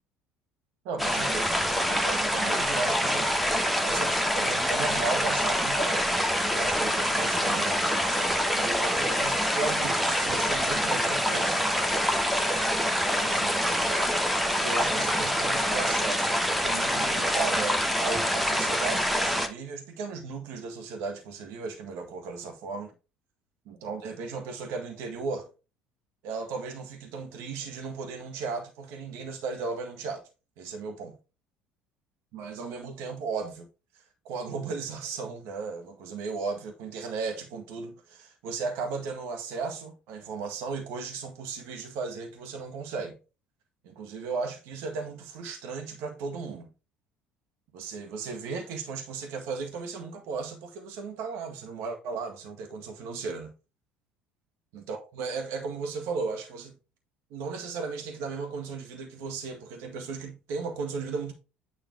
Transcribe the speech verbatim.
Os pequenos núcleos da sociedade que você vive, acho que é melhor colocar dessa forma. Então, de repente, uma pessoa que é do interior, ela talvez não fique tão triste de não poder ir num teatro, porque ninguém na cidade dela vai num teatro. Esse é meu ponto. Mas, ao mesmo tempo, óbvio, com a globalização, né, uma coisa meio óbvia, com a internet, com tudo, você acaba tendo acesso à informação e coisas que são possíveis de fazer que você não consegue. Inclusive, eu acho que isso é até muito frustrante para todo mundo. Você, você vê questões que você quer fazer que talvez você nunca possa, porque você não está lá, você não mora lá, você não tem condição financeira, né? Então, é, é como você falou, eu acho que você não necessariamente tem que dar a mesma condição de vida que você, porque tem pessoas que têm uma condição de vida muito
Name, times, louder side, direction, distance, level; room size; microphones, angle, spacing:
voice 1, 0.8-3.3 3.8-6.2 6.5-11.6 12.9-14.1 14.6-22.9 23.7-25.5 26.2-30.2 30.6-31.2 32.3-33.7 34.2-43.2 43.8-46.7 47.7-53.5 54.7-56.8 57.3-61.3, right 4 dB, 60° right, 1.7 m, -36 dB
sound 1, 1.0-19.5, equal, ahead, 1.1 m, -26 dB
9.2 x 3.2 x 4.9 m
figure-of-eight pair, 60°, 5 cm